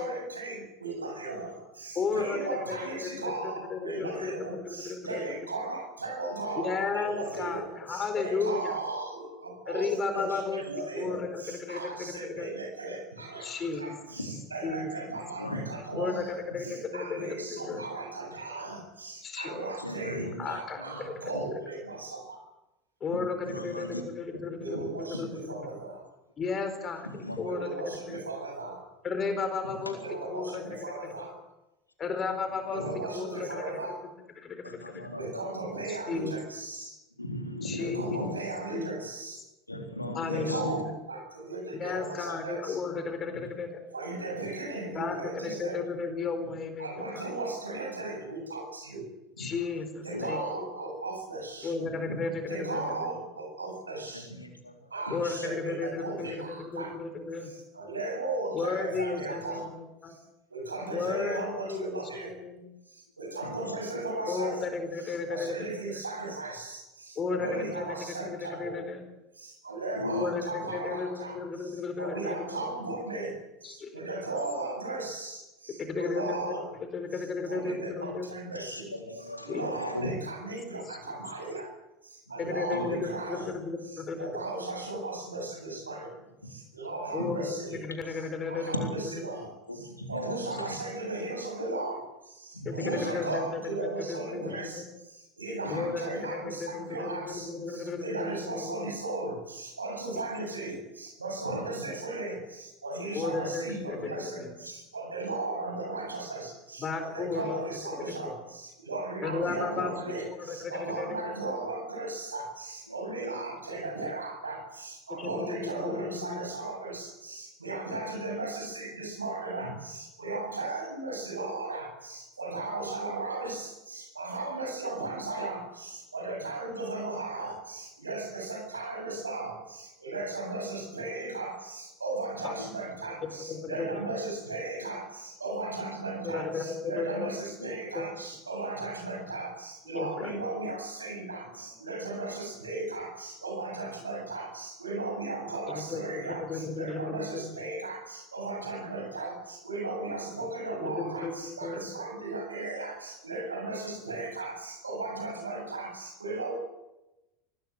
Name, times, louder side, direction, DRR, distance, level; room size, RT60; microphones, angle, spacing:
voice 1, 0.0-7.6 7.9-22.4 24.6-26.1 27.4-28.8 30.0-31.3 32.7-34.0 35.1-37.0 37.8-39.4 40.3-42.8 43.9-45.8 46.8-49.1 50.0-51.7 52.5-54.3 54.9-56.9 57.4-59.7 60.1-60.2 60.5-62.3 62.9-64.7 65.3-68.9 69.4-76.7 77.5-78.9 79.4-81.7 82.0-83.5 83.8-86.1 86.4-87.8 88.5-156.5, right 2 dB, 80° right, 2 dB, 7.6 m, -36 dB
voice 2, 1.9-5.2 6.6-8.8 9.7-10.6 11.0-12.5 13.4-13.9 14.6-14.9 15.9-17.8 19.2-19.6 20.4-21.1 21.5-21.6 23.0-25.7 26.4-27.7 28.1-28.2 29.0-30.0 30.3-31.3 32.0-32.8 33.1-33.8 34.4-35.1 35.9-36.3 37.6-38.3 38.7-38.9 40.1-40.9 41.8-43.8 44.9-47.3 49.4-50.7 51.6-53.1 55.1-57.5 58.5-60.2 60.9-61.9 62.2-62.7 64.3-66.0 67.2-69.0 70.2-72.6 73.6-74.0 75.8-76.4 76.9-78.3 79.5-79.7 80.9-81.0 82.4-84.3 87.1-88.9 92.6-93.8 94.1-94.9 95.7-98.9 100.2-100.3 103.1-104.5 106.8-107.6 108.0-108.3 109.2-109.9 110.3-111.3 115.1-116.4 132.4-132.5 133.5-134.0 136.2-137.3 137.9-138.1 139.9-140.4 145.7-147.5 150.8-151.8, left 4 dB, 30° left, 8 dB, 4.5 m, -34 dB
voice 3, 19.8-20.5 20.8-21.0 21.3-21.4 23.4-24.0 27.2-27.4 29.9-30.0 32.8-32.9 34.6-35.7 37.2-38.3 39.7-40.8 49.4-49.5 50.1-50.2 51.8-52.3 54.1-54.8 55.1-55.5 63.4-64.0 67.3-67.7 70.0-70.2 74.2-74.3 78.5-80.1 82.3-82.4 82.7-83.0 87.2-87.3 89.7-90.8 92.5-93.4 95.6-96.0 101.4-101.7 112.9-113.3 119.6-119.7 132.6-132.7 137.6-137.7 141.6-141.7 142.2-142.4, left 1 dB, 90° left, 4 dB, 3.9 m, -38 dB
25.0 x 19.5 x 7.9 m, 0.96 s
figure-of-eight pair, 75°, 0 cm